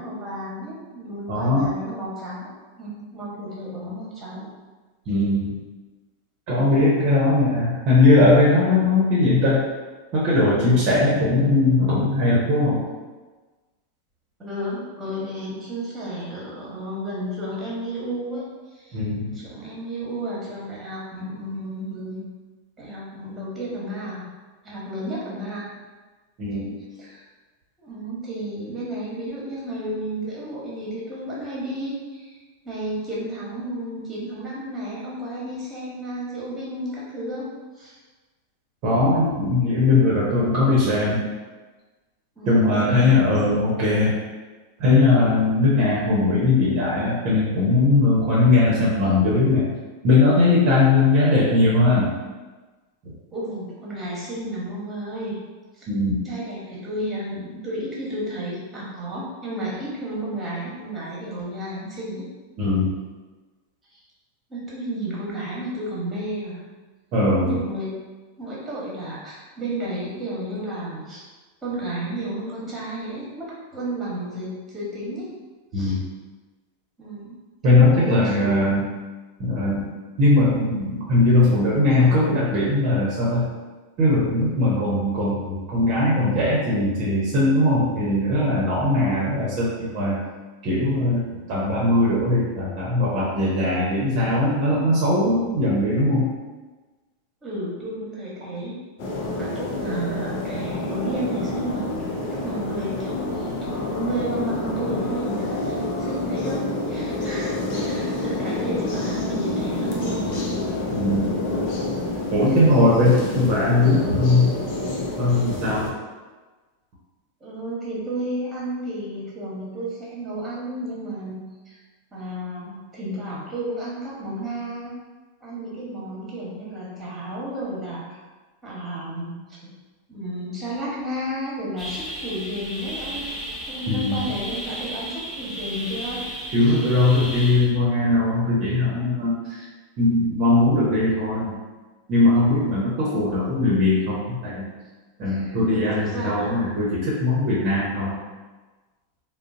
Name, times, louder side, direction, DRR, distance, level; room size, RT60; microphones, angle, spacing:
voice 1, 0.0-2.5 2.8-4.5 14.4-18.4 18.7-19.0 19.3-22.2 22.8-24.3 24.6-25.7 26.5-26.7 27.0-27.2 27.8-37.5 37.7-38.0 42.4-42.9 53.3-55.4 55.7-55.8 56.2-62.3 63.9-64.0 64.5-66.7 67.4-67.9 68.4-71.2 71.6-75.3 75.7-76.0 77.0-77.4 78.0-78.7 97.4-98.8 99.3-101.9 102.3-103.5 103.9-106.6 106.9-110.5 117.4-121.8 122.1-124.9 125.4-128.2 128.6-129.6 130.1-133.3 133.7-136.2 136.6-136.8 145.2-146.6, right 1 dB, 15° right, -6 dB, 1.1 m, -32 dB
voice 2, 1.3-1.6 5.1-5.6 6.5-9.6 10.1-12.8 18.9-19.3 26.4-26.8 38.8-41.2 42.5-44.1 44.8-49.7 50.0-52.1 53.0-53.1 55.9-56.2 62.6-62.9 67.1-67.5 75.7-76.0 77.6-78.8 79.4-79.9 80.2-83.5 84.0-90.2 90.6-96.3 111.0-111.3 112.3-114.5 115.2-115.9 133.9-134.2 136.5-139.6 140.0-141.6 142.1-144.7 145.2-148.2, left 2 dB, 40° right, -7 dB, 0.7 m, -19 dB
sound 1, 99.0-115.9, left 2 dB, 45° left, 0.6 m, -28 dB
sound 2, 131.8-137.7, equal, ahead, 0.7 m, -34 dB
3.7 x 2.0 x 2.5 m, 1.3 s
figure-of-eight pair, 90°, 0 cm